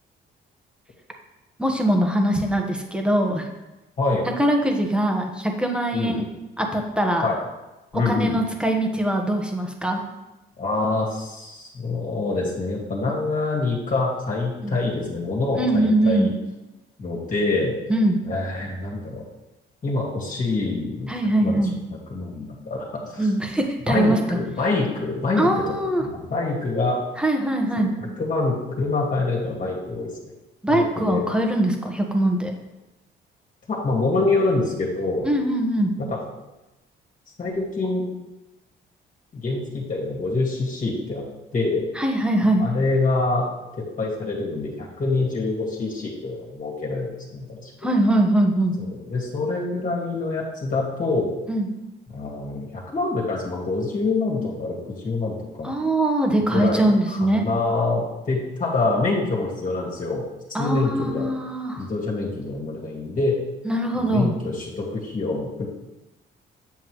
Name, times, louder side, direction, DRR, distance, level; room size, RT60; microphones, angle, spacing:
voice 1, 1.6-3.5 4.4-6.2 6.6-7.3 7.9-10.0 14.6-14.8 15.5-16.3 17.9-18.2 21.1-21.7 23.2-24.4 25.4-26.1 27.2-27.9 30.6-32.5 35.2-35.9 41.9-42.6 47.8-48.7 51.5-51.7 55.6-57.5 60.5-61.9 63.6-64.3, right 1 dB, 5° right, 2 dB, 1.3 m, -22 dB
voice 2, 7.9-8.4 10.6-16.3 17.0-17.7 18.3-19.2 19.8-21.1 21.4-21.6 22.1-23.3 23.9-27.0 27.8-30.1 30.7-31.2 33.7-35.3 36.0-36.2 37.4-38.1 39.3-41.3 41.5-41.9 42.6-43.5 43.8-47.7 48.8-51.4 52.1-54.8 55.0-55.7 56.5-60.2 60.6-61.3 61.8-63.4 64.0-65.7, left 3 dB, 40° left, -3 dB, 2.2 m, -25 dB
8.1 x 7.0 x 3.3 m, 1.0 s
cardioid pair, 90°, 20 cm